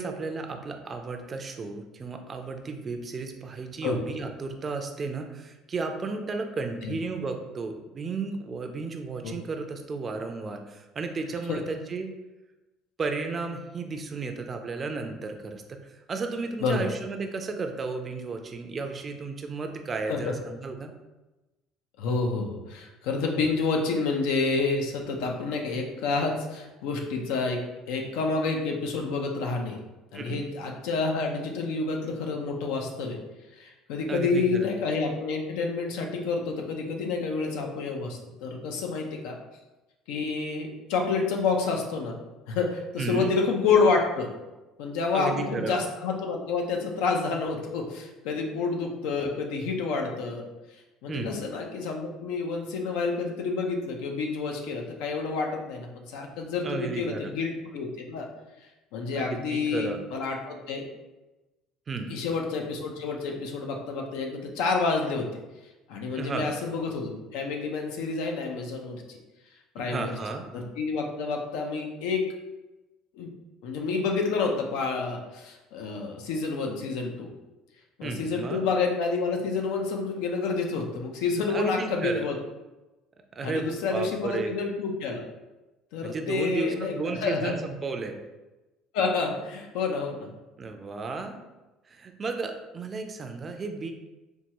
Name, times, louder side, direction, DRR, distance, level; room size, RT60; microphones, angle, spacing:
voice 1, 0.0-12.1 13.0-20.9 30.1-30.4 34.1-34.7 43.0-43.3 45.1-45.8 51.1-51.4 56.6-57.3 59.1-60.0 61.9-62.1 66.1-66.5 69.8-70.5 78.0-78.7 81.5-82.2 83.3-84.6 86.0-88.2 90.6-91.4 91.9-93.9, right 4 dB, 30° right, 5 dB, 0.4 m, -33 dB
voice 2, 22.0-29.8 30.1-33.2 33.6-39.4 40.1-42.2 42.5-44.3 44.8-50.5 51.0-58.3 58.9-60.9 62.1-65.3 65.9-69.0 69.7-70.2 70.5-72.3 73.2-73.3 73.6-77.3 78.0-82.4 83.4-85.2 85.9-87.5 88.9-90.3, left 4 dB, 85° left, 2 dB, 0.6 m, -29 dB
4.5 x 2.3 x 2.9 m, 1.1 s
cardioid pair, 125°, 0 cm